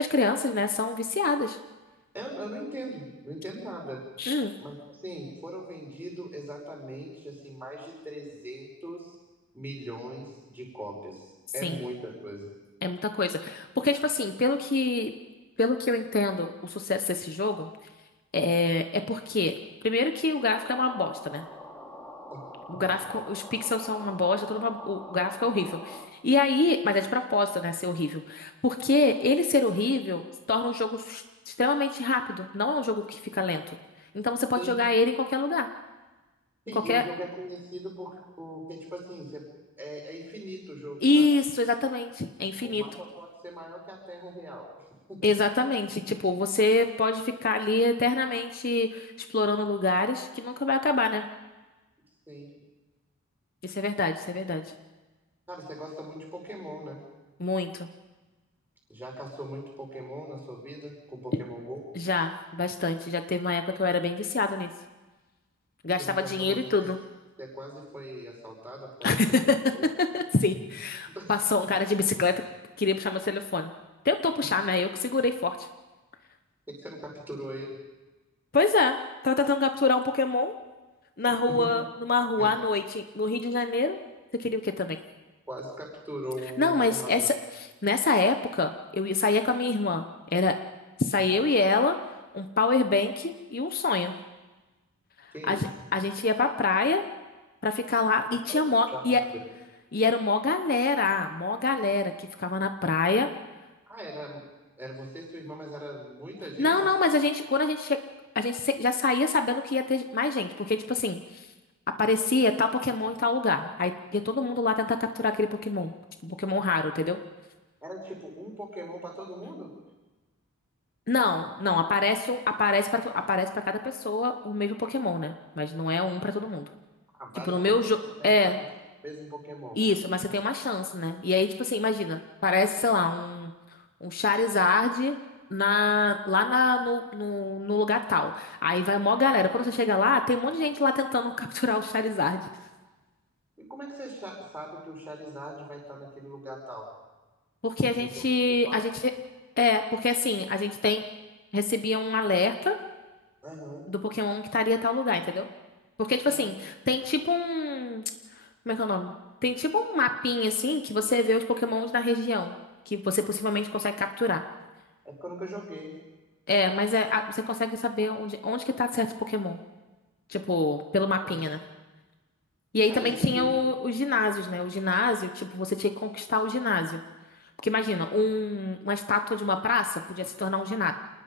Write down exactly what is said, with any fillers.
As crianças, né, são viciadas. Eu, eu não entendo, não entendo nada. Hum. Mas, assim, foram vendidos exatamente, assim, mais de trezentos milhões de cópias. É Sim, muita coisa. é muita coisa. Porque, tipo assim, pelo que, pelo que eu entendo, o sucesso desse jogo é, é porque, primeiro que o gráfico é uma bosta, né? O gráfico, os pixels são uma bosta, tudo uma- o gráfico é horrível. E aí, mas é de propósito, né, ser horrível. Porque ele ser horrível torna o jogo extremamente rápido. Não é um jogo que fica lento. Então você pode jogar Sim. ele em qualquer lugar. Em E, e o jogo é qualquer. conhecido por, porque, tipo assim, você- é, é infinito o jogo, sabe? Isso, exatamente. É O infinito. mapa pode ser maior que a Terra real. Exatamente. Tipo, você pode ficar ali eternamente explorando lugares que nunca vai acabar, né? Sim. Isso é verdade, isso é verdade. Cara, você gosta muito de Pokémon, né? Muito. Já caçou muito Pokémon na sua vida com Pokémon Go? Já, bastante. Já teve uma época que eu era bem viciada nisso. Você já Gastava passou dinheiro e por. tudo. Você quase foi assaltada por causa de Pokémon Go? Sim. Passou um cara de bicicleta que queria puxar meu telefone. Tentou puxar, né? Eu que segurei forte. Por que que você não capturou ele? Pois é, tava tentando capturar um Pokémon na rua, numa rua à noite, no Rio de Janeiro. Você queria o quê também? Quase capturou Não, um- mas uma. essa, nessa época eu ia- saía com a minha irmã. Era saía eu e ela, um power bank e um sonho. Que A, ge- isso? a gente ia pra praia pra ficar lá e tinha mó, e, é- Chata. e era mó galera, mó galera que ficava na praia. Ah, era, era você e sua irmã, mas era muita Não, não, gente? mas a gente, quando a gente, che- a gente se- já saía sabendo que ia ter mais gente, porque, tipo assim, aparecia tal Pokémon em tal lugar. Aí ia todo mundo lá tentar capturar aquele Pokémon. Tipo, um Pokémon raro, entendeu? Era tipo um Pokémon pra todo mundo? Não, não, aparece, um- aparece para aparece para cada pessoa o mesmo Pokémon, né? Mas não é um pra todo mundo. Ah, Tipo, no meu basicamente jogo. sempre aparece É, o mesmo Pokémon. isso, mas você tem uma chance, né? E aí, tipo assim, imagina, parece, sei lá, um, um Charizard na, lá na- no, no, no lugar tal. Aí vai mó galera. Quando você chega lá, tem um monte de gente lá tentando capturar o Charizard. E como é que você cha- sabe que o Charizard vai estar naquele lugar tal? Porque a O jogo te gente, a fala? gente, é, porque assim, a gente tem, recebia um alerta Aham. do Pokémon que estaria em tal lugar, entendeu? Porque, tipo assim, tem tipo um. Como é que é o nome? Tem tipo um mapinha assim que você vê os Pokémons da região, que você possivelmente consegue capturar. É porque eu nunca joguei. É, mas é, a- você consegue saber onde, onde que tá certo Pokémon. Tipo, pelo mapinha, né? E aí também Aí, tinha o- os ginásios, né? O ginásio, tipo, você tinha que conquistar o ginásio. Porque imagina, um- uma estátua de uma praça podia se tornar um ginásio.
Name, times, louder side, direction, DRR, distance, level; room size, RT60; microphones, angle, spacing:
voice 1, 0.0-1.6 4.2-4.5 11.6-11.8 12.8-15.1 15.6-17.7 18.3-19.5 19.8-21.4 22.7-33.6 34.1-35.7 36.9-37.0 41.0-42.8 45.2-51.3 53.6-54.6 57.4-57.9 61.9-64.7 65.8-67.0 69.0-69.6 70.1-72.3 72.8-73.7 74.0-75.7 78.5-80.5 81.2-84.0 84.4-85.0 86.6-87.3 87.8-90.5 91.0-92.0 92.3-94.1 95.5-97.0 97.6-99.2 99.9-103.3 106.6-108.0 108.3-111.2 112.0-115.9 116.2-117.2 121.1-123.8 124.0-126.7 127.4-128.0 128.2-128.6 129.8-133.5 134.0-135.1 135.5-142.5 147.6-149.1 149.6-151.0 151.5-152.8 153.9-155.5 156.0-158.0 158.7-159.1 159.4-162.5 162.9-164.4 166.5-169.6 170.3-171.6 172.7-177.0 177.6-180.9, left 3 dB, 45° left, 8 dB, 0.9 m, -26 dB
voice 2, 2.1-4.1 4.6-9.2 9.5-12.5 22.3-22.4 22.8-23.0 34.6-34.8 36.7-39.5 39.8-41.3 42.6-45.3 52.3-52.5 55.5-57.0 58.9-61.8 66.0-66.9 67.4-69.1 69.4-69.8 71.1-71.3 71.6-71.7 76.7-77.7 81.5-81.7 82.4-82.5 85.5-87.3 95.3-95.6 98.3-99.4 103.9-104.4 104.8-107.1 117.8-119.7 127.1-127.9 128.2-128.5 129.0-129.8 143.6-146.9 148.0-148.2 148.7-148.8 153.4-153.9 156.3-156.5 165.0-165.9 171.2-171.4 172.9-173.5, equal, 10° right, -1 dB, 5.4 m, -40 dB
sound 1, 20.4-26.1, left 1 dB, 10° left, 2.6 m, -44 dB
28.0 x 20.0 x 5.3 m, 1.2 s
head